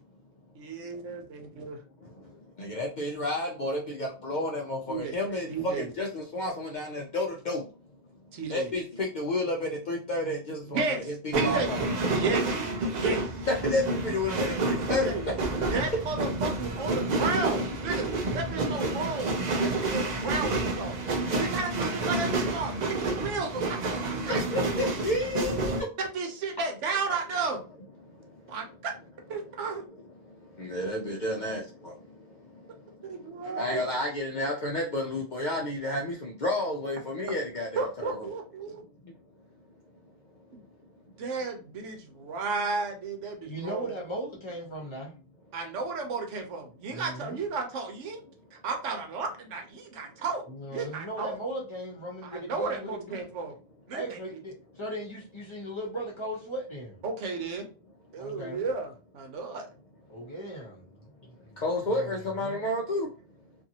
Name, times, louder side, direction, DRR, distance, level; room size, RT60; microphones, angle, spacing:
voice 1, 0.5-1.8 4.9-5.1 5.5-5.9 8.3-8.7 10.7-11.7 12.1-13.4 14.1-14.2 14.9-15.2 15.7-21.0 21.3-24.4 24.7-24.8 26.0-27.6 28.5-28.9 29.3-29.8 33.0-33.8 37.8-38.8 40.5-40.6 41.2-43.9 45.5-50.4 50.7-51.4 52.2-53.5 53.9-54.2 57.0-57.6 58.1-59.7, right 4 dB, 80° right, 3 dB, 1.1 m, -33 dB
voice 2, 2.6-7.6 8.5-11.0 11.2-11.8 13.5-15.3 24.3-25.9 30.6-31.9 33.6-38.3 61.6-63.1, left 1 dB, 55° left, -1 dB, 0.5 m, -31 dB
sound 1, 11.3-25.8, right 2 dB, 50° right, 0.6 m, -29 dB
voice 3, 43.5-45.2 46.9-47.4 50.5-53.3 53.9-57.0 58.2-58.6 60.1-61.5 61.9-62.6, right 1 dB, 25° left, -4 dB, 0.8 m, -38 dB
2.6 x 2.5 x 2.7 m, 0.34 s
omnidirectional pair, 1.2 m